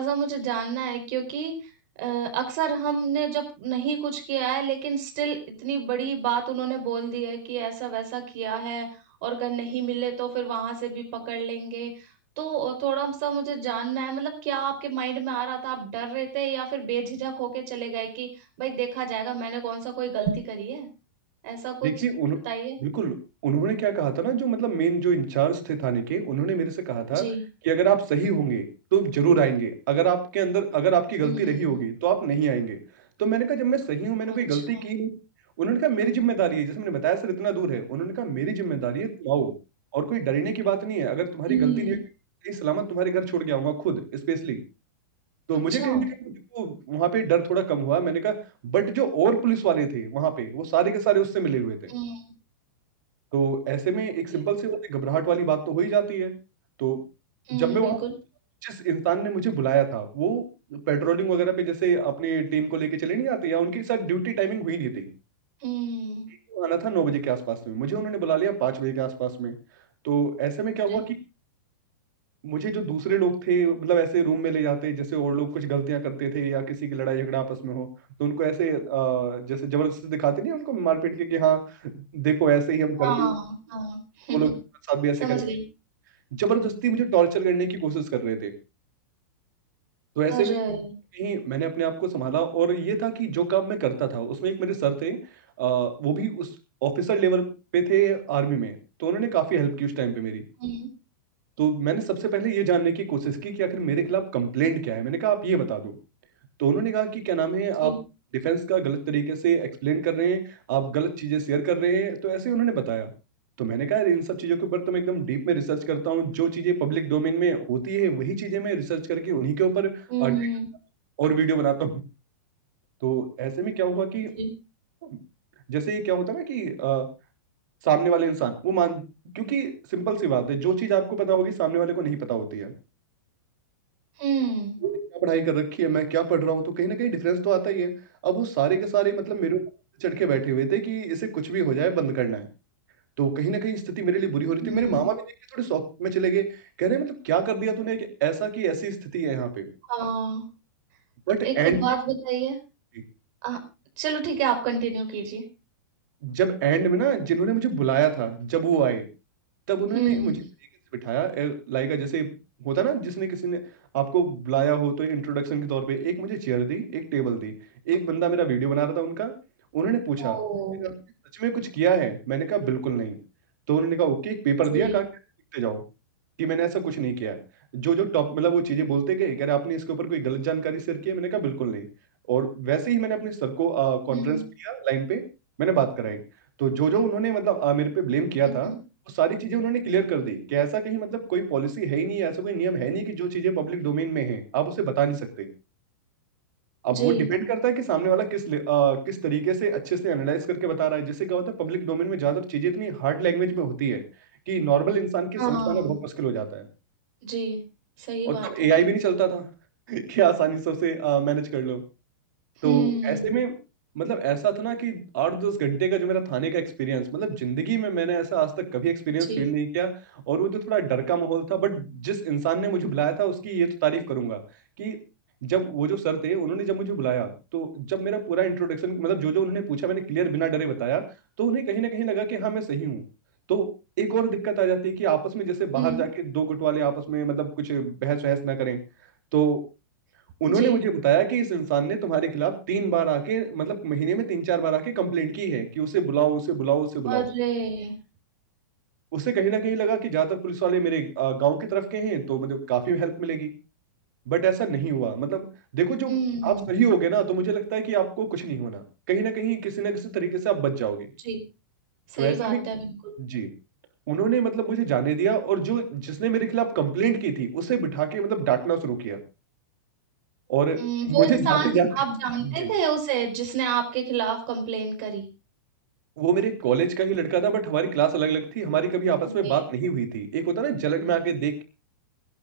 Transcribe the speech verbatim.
थोड़ा-सा मुझे जानना है क्योंकि अ, अक्सर हमने जब नहीं कुछ किया है लेकिन स्टिल इतनी बड़ी बात उन्होंने बोल दी है कि ऐसा-वैसा किया है और अगर नहीं मिले तो फिर वहाँ से भी पकड़ लेंगे। तो थोड़ा-सा मुझे जानना है मतलब क्या आपके माइंड में आ रहा था, आप डर रहे थे या फिर बेझिझक होके चले गए कि भई देखा जाएगा मैंने कौन-सा कोई गलती करी है? ऐसा कुछ देखिए, उन्हो बताइए? बिल्कुल, उन्होंने क्या कहा था ना जो मतलब मेन जो इंचार्ज थे थाने के, उन्होंने मेरे से कहा था जी। कि अगर आप सही होंगे, तो ज़रूर आएँगे। अगर आपके अंदर अगर आपकी गलती रही हुँ। होगी, तो आप नहीं आएँगे। तो मैंने कहा जब मैं सही हूँ, मैंने कोई गलती अच्छा। की नहीं। उन्होंने कहा मेरी ज़िम्मेदारी है, जैसे मैंने बताया सर इतना दूर है। उन्होंने कहा मेरी ज़िम्मेदारी है, तुम आओ और कोई डरने की बात नहीं है। अगर तुम्हारी गलती नहीं हुई, हुँ। सही सलामत तुम्हारे घर छोड़ के आऊँगा खुद स्पेशली। तो मुझे अच्छा। कहीं न कहीं देखो वहाँ पे डर थोड़ा कम हुआ। मैंने कहा बट जो और पुलिस वाले थे वहाँ पे, वो सारे के सारे उससे मिले हुए थे। हुँ। तो ऐसे में एक जी। सिंपल सी बात है, घबराहट वाली बात तो हो ही जाती है। तो जब हुँ, मैं वहाँ बिल्कुल। जिस इंसान ने मुझे बुलाया था, वो पेट्रोलिंग वगैरह पे जैसे अपनी टीम को लेके चले नहीं आते या उनके साथ ड्यूटी टाइमिंग हुई नहीं थी। हुँ। को आना था नौ बजे के आस-पास में, मुझे उन्होंने बुला लिया पाँच बजे के आस-पास में। तो ऐसे में क्या हुआ कि मुझे जो दूसरे लोग थे मतलब ऐसे रूम में ले जाते, जैसे और लोग कुछ गलतियाँ करते थे या किसी की लड़ाई-झगड़ा आपस में हो, तो उनको ऐसे अ, जैसे ज़बरदस्ती दिखाते नहीं है उनको मार-पीट के कि हाँ, देखो ऐसे ही हम करते हैं। हाँ, हाँ। वो लोग मेरे साथ भी ऐसे समझ करेंगे। गई। ज़बरदस्ती मुझे टॉर्चर करने की कोशिश कर रहे थे। तो ऐसे में अरे! कहीं मैंने अपने आप को सँभाला और ये था कि जो काम मैं करता था, उसमें एक मेरे सर थे अ, वो भी उस ऑफ़िसर लेवल पे थे आर्मी में, तो उन्होंने काफ़ी हेल्प की उस टाइम पे मेरी। हुँ। तो मैंने सबसे पहले ये जानने की कोशिश की कि आखिर मेरे खिलाफ कंप्लेंट क्या है? मैंने कहा आप ये बता दो। तो उन्होंने कहा कि क्या नाम है जी। आप डिफेंस का गलत तरीके से एक्सप्लेन कर रहे हैं, आप गलत चीज़ें शेयर कर रहे हैं, तो ऐसे ही उन्होंने बताया। तो मैंने कहा यार इन सब चीज़ों के ऊपर तो मैं एकदम डीप में रिसर्च करता हूँ, जो चीज़ें पब्लिक डोमेन में होती है वही चीज़ें मैं रिसर्च करके उन्हीं के ऊपर आर्टिकल हुँ। और वीडियो बनाता हूँ। तो ऐसे में क्या हुआ कि जी। जैसे ये क्या होता है ना कि अ, सामने वाले इंसान वो मान क्योंकि सिंपल सी बात है, जो चीज़ आपको पता होगी सामने वाले को नहीं पता होती है। हुँ। क्या पढ़ाई कर रखी है, मैं क्या पढ़ रहा हूँ, तो कहीं न कहीं डिफरेंस तो आता ही है। अब वो सारे के सारे मतलब मेरे ऊपर चढ़ के बैठे हुए थे कि इसे कुछ भी हो जाए बंद करना है। तो कहीं न कहीं स्थिति मेरे लिए बुरी हो रही थी। मेरे मामा भी हुँ। देख के थोड़े शॉक में चले गए। कह रहे हैं मतलब क्या कर दिया तूने कि ऐसा की ऐसी स्थिति है यहाँ पे। हाँ। बट एक एंड में बात बताइए जी, अ, चलो ठीक है आप कंटिन्यू कीजिए। जब एंड में ना जिन्होंने मुझे बुलाया था, जब वो आए, तब उन्होंने मुझे हुँ। तरीके से बिठाया अ, लाइक अ जैसे होता है ना जिसने किसी ने आपको बुलाया हो तो इंट्रोडक्शन के तौर पे एक मुझे चेयर दी, एक टेबल दी। एक बंदा मेरा वीडियो बना रहा था उनका, उन्होंने पूछा, "फिर ओह! आपने सच में कुछ किया है?" मैंने कहा, "बिल्कुल नहीं।" तो उन्होंने कहा, "ओके।" एक पेपर दिया, कहा जी। कि लिखते जाओ, कि मैंने ऐसा कुछ नहीं किया है। जो-जो टॉप मतलब वो चीज़ें बोलते गए, कह रहे आपने इसके ऊपर कोई गलत जानकारी शेयर की है? मैंने कहा, "बिल्कुल नहीं।" और वैसे ही मैंने अपने सर को अ, कॉन्फ्रेंस हुँ। लिया लाइन पे, मैंने बात कराई। तो जो-जो उन्होंने मतलब अ, मेरे पे ब्लेम किया था, हुँ। वो सारी चीज़ें उन्होंने क्लियर कर दी कि ऐसा कहीं मतलब कोई पॉलिसी है ही नहीं, ऐसा कोई नियम है नहीं कि जो चीज़ें पब्लिक डोमेन में हैं, आप उसे बता नहीं सकते। अब वो जी। डिपेंड करता है कि सामने वाला किस ले अ, किस तरीके से अच्छे से एनालाइज़ करके बता रहा है। जैसे क्या होता है पब्लिक डोमेन में ज़्यादातर चीज़ें इतनी हार्ड लैंग्वेज में होती है, कि नॉर्मल इंसान की समझ पाना बहुत हाँ। मुश्किल हो जाता है। जी, सही और तब बात है। एआई भी नहीं चलता था कि आसानी से उसे अ, मैनेज कर लो। तो ऐसे हुँ। में मतलब ऐसा था ना कि आठ दस घंटे का जो मेरा थाने का एक्सपीरियंस मतलब ज़िंदगी में मैंने ऐसा आज तक कभी एक्सपीरियंस फ़ील जी। नहीं किया और वो जो थोड़ा डर का माहौल था बट जिस इंसान ने मुझे बुलाया था उसकी ये तो तारीफ़ करूँगा कि जब वो जो सर थे उन्होंने जब मुझे बुलाया, तो जब मेरा पूरा इंट्रोडक्शन मतलब जो-जो उन्होंने पूछा मैंने क्लियर बिना डरे बताया, तो उन्हें कहीं न कहीं लगा कि हाँ, मैं सही हूँ। तो एक और दिक्कत आ जाती है कि आपस में जैसे बाहर हुँ। जाके दो गुट वाले आपस में मतलब कुछ बहस-वहस ना करें। तो उन्होंने जी। मुझे बताया कि इस इंसान ने तुम्हारे खिलाफ तीन बार आके मतलब महीने में तीन चार बार आके कंप्लेंट की है कि उसे बुलाओ, उसे बुलाओ, उसे बुलाओ। अरे! उसे कहीं न कहीं लगा कि ज़्यादातर पुलिस वाले मेरे अ, गाँव की तरफ के हैं तो मुझे काफ़ी हेल्प मिलेगी। बट ऐसा नहीं हुआ। मतलब देखो जो आप हुँ। सही होगे ना तो मुझे लगता है कि आपको कुछ नहीं होना। कहीं न कहीं किसी न किसी तरीके से आप बच जाओगे। जी, तो सही ऐसे में बात है, बिल्कुल। जी, उन्होंने मतलब मुझे जाने दिया और जो जिसने मेरे खिलाफ कंप्लेंट की थी उसे बिठा के मतलब डाँटना शुरू किया। और उम, वो मुझे इंसान जाते-जाते आप जानते जी। थे उसे जिसने आपके खिलाफ कंप्लेंट करी? वो मेरे कॉलेज का ही लड़का था बट हमारी क्लास अलग-अलग थी, हमारी कभी आपस में ओके। बात नहीं हुई थी। एक होता है ना जलन में आके देख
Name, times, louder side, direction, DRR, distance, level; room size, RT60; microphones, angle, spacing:
voice 1, 0.0-1.5 2.0-8.9 9.2-11.9 12.4-18.3 18.6-20.9 21.4-21.9 22.4-22.8 27.1-27.4 31.2-31.8 34.3-34.8 41.5-42.0 45.7-46.1 51.9-52.2 54.3-54.4 57.5-58.1 65.6-66.3 70.9-71.0 83.0-84.5 85.2-85.6 90.3-90.9 100.6-100.9 107.8-108.0 120.1-120.7 124.3-124.5 134.2-134.8 144.6-145.1 149.9-150.4 151.4-152.6 153.4-153.6 154.0-155.4 159.9-160.3 170.2-170.8 174.7-175.0 184.1-184.4 188.4-188.8 196.9-197.3 205.4-206.0 207.2-207.6 208.0-208.7 212.6-213.4 219.3-219.5 235.7-236.0 240.5-240.8 247.1-247.9 256.1-256.6 261.2-261.4 262.1-263.2 270.8-275.3 279.2-279.6 281.0-281.1, right 7 dB, 50° right, 5 dB, 4.7 m, -28 dB
voice 2, 21.8-22.4 22.8-23.1 23.4-27.2 27.6-28.7 28.9-32.8 33.2-35.1 35.6-39.5 39.9-41.9 42.4-44.6 45.5-46.0 46.5-48.3 48.6-51.9 53.3-56.3 56.8-57.0 57.5-58.0 58.6-65.1 66.5-69.5 70.0-71.0 72.4-77.9 78.2-81.6 82.1-83.3 84.3-84.5 84.9-85.4 86.4-88.5 90.2-90.5 91.1-95.2 95.6-96.5 96.8-100.4 101.6-106.0 106.6-107.9 108.4-110.4 110.7-113.1 113.6-120.3 121.2-121.9 123.0-124.3 125.0-125.2 125.7-127.1 127.8-129.0 129.3-132.7 134.8-137.9 138.2-139.6 140.0-142.5 143.2-145.1 145.5-146.5 146.8-149.6 151.3-151.8 156.2-159.1 159.7-160.4 161.0-162.3 162.6-163.6 163.9-167.5 167.8-169.3 169.7-170.4 170.8-170.9 171.3-173.1 173.7-175.0 175.5-175.8 176.4-177.4 177.7-181.9 182.3-185.2 185.6-186.2 186.6-188.7 189.1-195.5 196.8-204.0 204.5-206.6 208.2-209.5 209.9-211.8 212.6-213.5 213.9-219.9 220.3-224.4 224.8-225.0 225.4-231.0 231.4-233.0 233.5-233.7 234.0-238.8 239.3-239.6 240.4-247.2 249.1-253.5 254.3-255.5 255.7-256.2 256.4-258.8 259.1-261.1 262.2-262.6 263.2-263.5 264.1-269.2 270.5-270.8 271.1-271.9 272.4-272.7 276.2-281.6, right 8 dB, 65° right, 5 dB, 3.4 m, -25 dB
30.0 x 11.5 x 2.5 m, 0.28 s
supercardioid pair, 150°, 11 cm